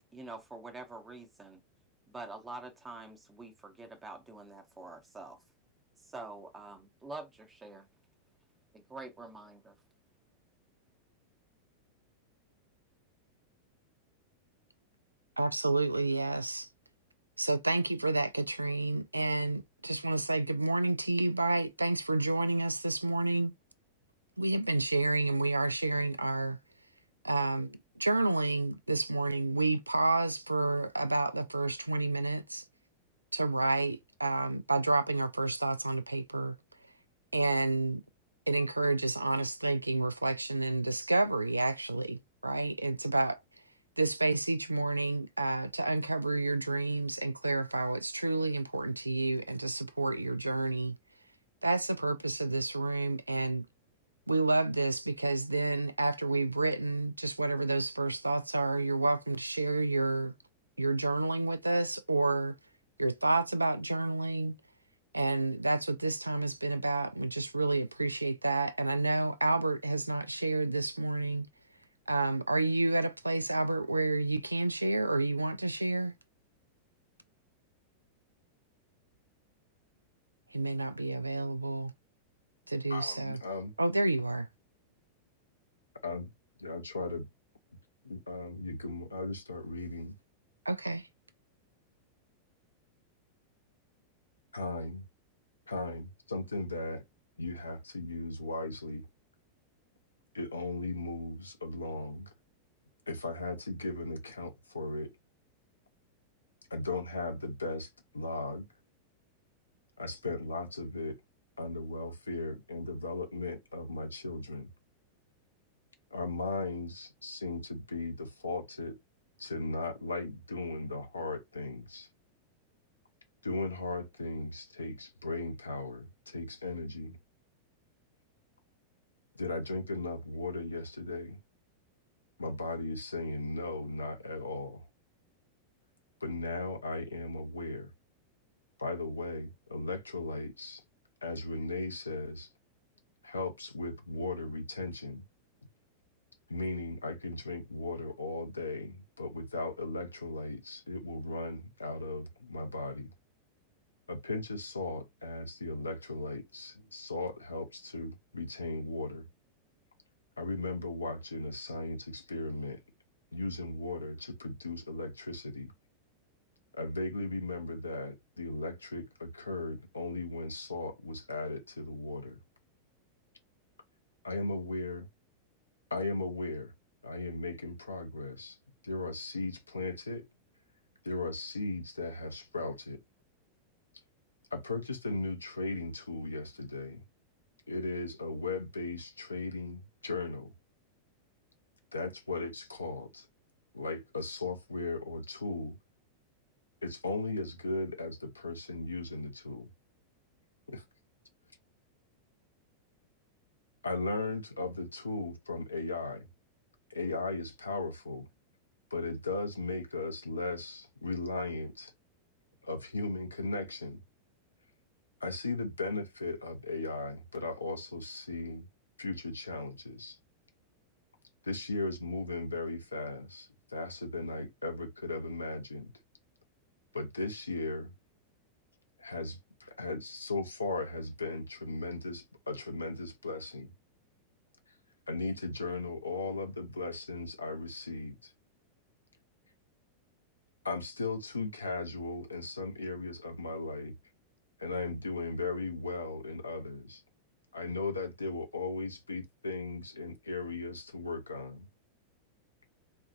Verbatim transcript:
you know, for whatever reason. But a lot of times we forget about doing that for ourselves. So, um, loved your share. A great reminder. Absolutely, yes. So thank you for that, Katrine. And just want to say good morning to you, Bite. Thanks for joining us this morning. We have been sharing, and we are sharing our um, journaling this morning. We pause for about the first twenty minutes to write um, by dropping our first thoughts onto paper. And it encourages honest thinking, reflection, and discovery, actually, right? It's about this space each morning uh, to uncover your dreams and clarify what's truly important to you and to support your journey. That's the purpose of this room. And we love this because then after we've written just whatever those first thoughts are, you're welcome to share your your journaling with us or your thoughts about journaling. And that's what this time has been about. We just really appreciate that. And I know Albert has not shared this morning. Um, are you at a place, Albert, where you can share or you want to share? He may not be available to do um, so. Um, oh, there you are. Um, yeah, I'll try to, um, you can, I'll just start reading. Okay. Time, time, something that you have to use wisely. It only moves along. If I had to give an account for it, I don't have the best log. I spent lots of it on the welfare and development of my children. Our minds seem to be defaulted to not like doing the hard things. Doing hard things takes brain power, takes energy. Did I drink enough water yesterday? My body is saying no, not at all. But now I am aware. By the way, electrolytes, as Renee says, helps with water retention, meaning I can drink water all day, but without electrolytes, it will run out of my body. A pinch of salt adds the electrolytes. Salt helps to retain water. I remember watching a science experiment using water to produce electricity. I vaguely remember that the electric occurred only when salt was added to the water. I am aware, I am aware, I am making progress. There are seeds planted. There are seeds that have sprouted. I purchased a new trading tool yesterday. It is a web-based trading journal. That's what it's called, like a software or tool. It's only as good as the person using the tool. I learned of the tool from A I. A I is powerful, but it does make us less reliant of human connection. I see the benefit of A I, but I also see future challenges. This year is moving very fast, faster than I ever could have imagined. But this year has, has so far has been tremendous, a tremendous blessing. I need to journal all of the blessings I received. I'm still too casual in some areas of my life, and I am doing very well in others. I know that there will always be things and areas to work on.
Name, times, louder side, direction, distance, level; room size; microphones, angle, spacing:
voice 1, 0.1-1.6 2.1-5.4 6.0-7.9 8.7-9.7, right 2 dB, 15° right, 0.9 m, -46 dB
voice 2, 15.4-16.7 17.4-23.5 24.4-26.6 27.2-32.6 33.3-36.6 37.3-38.0 38.5-43.4 44.0-51.0 51.6-53.7 54.3-60.3 60.8-62.5 63.0-64.5 65.1-71.5 72.1-76.1 80.5-81.9 82.7-83.4 83.8-84.5 90.7-91.1, right 2 dB, 85° right, 0.3 m, -30 dB
voice 3, 82.9-83.7 86.0-86.3 86.6-87.3 88.0-90.1 94.5-95.1 95.7-97.0 97.4-99.0 100.3-102.3 103.1-105.1 106.7-108.6 110.0-111.2 111.6-114.7 116.1-118.9 119.4-122.1 123.4-127.2 129.4-131.4 132.4-134.8 136.2-137.9 138.8-140.8 141.2-142.5 143.2-145.2 146.5-153.1 154.1-159.3 160.4-162.8 163.3-165.7 166.7-172.4 174.2-175.1 175.9-176.7 177.0-178.6 178.8-180.2 181.0-183.0 184.5-187.0 187.7-190.5 191.9-193.3 193.7-195.8 196.8-199.7 200.7-200.8 203.8-206.3 206.9-208.3 208.9-211.9 212.6-214.0 215.2-218.7 219.0-220.2 221.4-225.9 226.9-227.9 229.0-233.7 235.1-238.3 240.6-243.9 244.6-247.0 247.5-251.7, left 2 dB, 80° left, 0.8 m, -37 dB
4.3 x 2.4 x 2.7 m
figure-of-eight pair, 90°, 0 cm